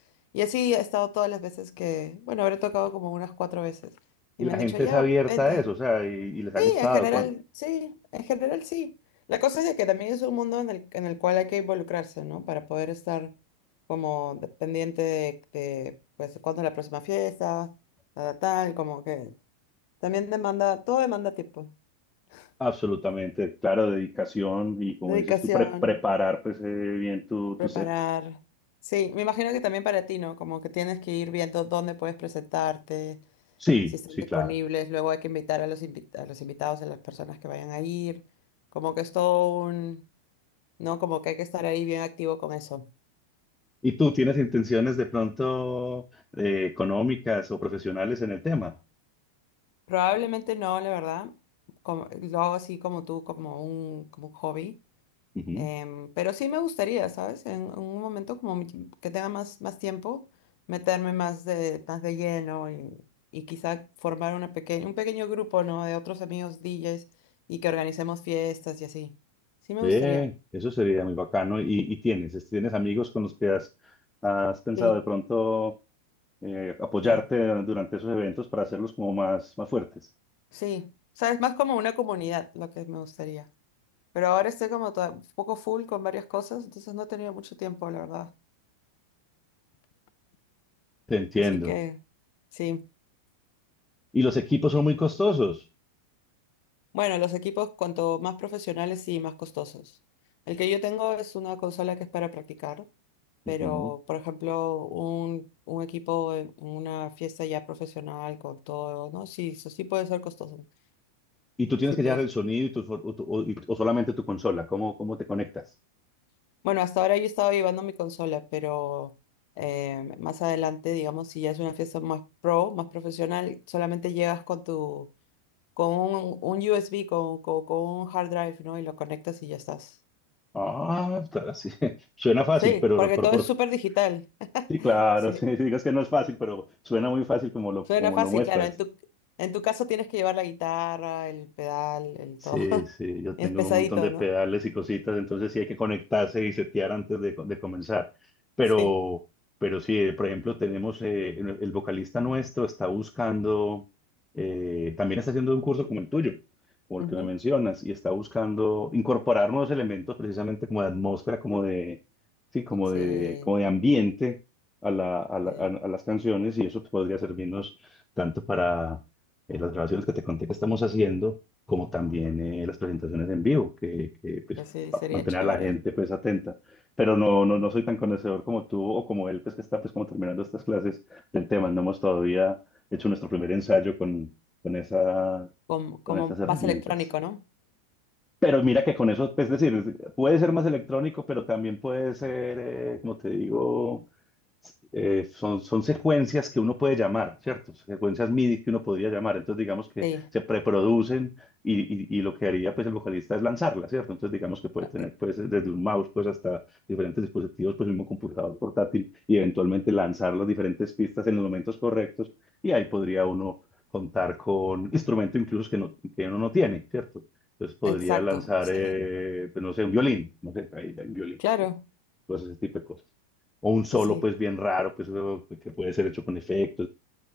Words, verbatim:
Y así he estado todas las veces que, bueno, habré tocado como unas cuatro veces. Y Y me la han dicho, gente es ya, abierta a eso, vente. o sea, y, y les ha Sí, en gustado. Cuan- general, sí, en general sí. La cosa es de que también es un mundo en el, en el cual hay que involucrarse, ¿no? Para poder estar como dependiente de, de, pues, cuándo es la próxima fiesta, tal, tal, como que también demanda, todo demanda tiempo, Absolutamente, claro, dedicación y como dices tú, pre- dedicación, preparar pues, eh, bien tu, tu set. preparar. Sí, me imagino que también para ti, ¿no? Como que tienes que ir viendo dónde puedes presentarte, si Sí, están sí, claro. disponibles, luego hay que invitar a los, invi- a los invitados, a las personas que vayan a ir, como que es todo un, ¿no? Como que hay que estar ahí bien activo con eso. ¿Y tú tienes intenciones de pronto eh, económicas o profesionales en el tema? Probablemente no, la verdad. Como, lo hago así como tú, como un, como un hobby. Ujú. Em, pero sí me gustaría, ¿sabes? En, en un momento como mi- que tenga más, más tiempo, meterme más de, más de lleno y, y quizá formar una pequeña, un pequeño grupo, ¿no? De otros amigos D Js y que organicemos fiestas y así. Sí me gustaría. Ve, eso sería muy bacano. ¿Y, y tienes, tienes amigos con los que has, has pensado de Sí, pronto eh, sí, apoyarte durante esos eventos para hacerlos como más, más fuertes? sí. ¿Sabes? Más como una comunidad lo que me gustaría. Pero ahora estoy como toda- un poco full con varias cosas, entonces no he tenido mucho tiempo, la verdad. Te Así entiendo. que sí. Y los equipos son muy costosos. Bueno, los equipos cuanto más profesionales y más costosos. El que yo tengo es una consola que es para practicar, Ujú. pero por ejemplo, un, un equipo en en una fiesta ya profesional con todo, ¿no? Sí, eso sí puede ser costoso. Y tú tienes Sí que llevar el puede. sonido y tu- o, tu- o- y- o solamente tu consola. ¿Cómo, cómo te conectas? Bueno, hasta ahora yo estaba llevando mi consola, pero eh, más adelante, digamos, si ya es una fiesta más pro, más profesional, solamente llegas con tu, con un, un U S B, con, con, con un hard drive, ¿no? Y lo conectas y ya estás. Ah, está- sí. Suena fácil, Sí, pero, porque pero todo es por, súper digital. sí, claro, sí, Sí, digas que no es fácil, pero suena muy fácil como lo, suena como lo fácil, claro. En muestras. tu, en tu caso tienes que llevar la guitarra, el pedal, el todo. Sí, sí, yo Es tengo un montón pesadito, de ¿no? pedales y cositas, entonces sí hay que conectarse y setear antes de, de comenzar. Sí. Pero, pero sí, eh, por ejemplo, tenemos eh, el el vocalista nuestro está buscando, eh, también está haciendo un curso como el tuyo, como el que me Ujú. mencionas, y está buscando incorporar nuevos elementos precisamente como de atmósfera, como de, sí, como de, como Sí, de ambiente a la, a la- a- sí. a las canciones, y eso podría servirnos tanto para eh, las grabaciones que te conté que estamos haciendo como también eh, las presentaciones en vivo, que, que, pues, Pues sí, pa- sería mantener a la chévere. gente pues atenta. Pero no, no, no soy tan conocedor como tú o como él, pues que está pues como terminando estas clases del tema. No hemos todavía hecho nuestro primer ensayo con, con esa, Como, con estas como más herramientas. electrónico, ¿no? Pero mira que con eso, pues, es decir, puede ser más electrónico, pero también puede ser, eh, como te digo, eh, son, son secuencias que uno puede llamar, ¿cierto? Secuencias MIDI que uno podría llamar. Entonces, digamos que Sí. se preproducen y, y, y lo que haría pues el vocalista es lanzarlas, ¿cierto? Entonces, digamos que puede tener pues desde un mouse pues hasta diferentes dispositivos, pues el mismo computador portátil y eventualmente lanzar las diferentes pistas en los momentos correctos y ahí podría uno contar con instrumento incluso que, no, que uno no tiene, ¿cierto? Entonces podría Exacto, lanzar, sí. eh, pues, no sé, un violín, no sé, ahí hay un violín, Claro, pues ese tipo de cosas. O un solo, sí. pues bien raro, pues eso que puede ser hecho con efectos.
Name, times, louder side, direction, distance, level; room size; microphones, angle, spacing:
voice 1, 0.3-3.9 4.4-5.6 6.6-8.9 9.3-13.3 13.9-17.7 18.2-19.3 20.0-21.7 22.3-22.4 25.0-25.9 27.6-28.4 28.9-33.2 34.3-38.2 38.7-40.0 40.8-42.8 49.9-51.3 51.8-54.8 55.5-60.2 60.7-63.0 63.3-67.0 67.5-69.1 69.7-70.2 74.8-75.0 77.0-77.2 80.5-80.9 81.2-83.4 84.1-88.3 91.7-92.0 92.5-92.8 96.9-99.9 100.5-102.8 103.5-110.6 112.0-112.2 116.6-119.1 119.6-125.1 125.8-129.9 132.6-134.2 134.5-134.9 135.3-135.4 137.9-138.9 139.4-142.8 143.4-144.2 148.8-148.9 157.0-157.3 162.9-163.5 165.5-165.7 174.6-175.7 185.7-187.4 200.0-200.3 205.0-205.1 217.8-218.5 218.7-218.9 221.4-221.8 224.1-224.2, left 12 dB, 50° left, 0.7 m, -29 dB
voice 2, 4.4-7.3 22.6-25.2 25.5-27.9 33.6-34.5 43.8-48.7 55.4-55.7 69.8-74.0 74.2-75.7 76.4-79.9 91.1-91.7 94.1-95.6 103.5-103.9 111.6-115.6 130.5-131.9 132.2-133.4 134.7-138.7 142.4-148.1 148.6-149.2 149.6-153.8 154.3-156.4 156.9-162.0 162.5-164.4 164.8-169.0 169.5-171.3 171.7-174.6 174.9-182.6 182.9-184.3 184.6-185.5 186.1-186.8 188.4-194.0 194.9-200.0 200.5-206.6 206.9-212.3 212.6-213.5 213.9-215.9 216.2-217.0 217.6-221.4 222.3-222.8 223.6-226.9, left 3 dB, 10° left, 0.6 m, -27 dB
7.7 x 7.5 x 3.0 m
figure-of-eight pair, 90°, 0 cm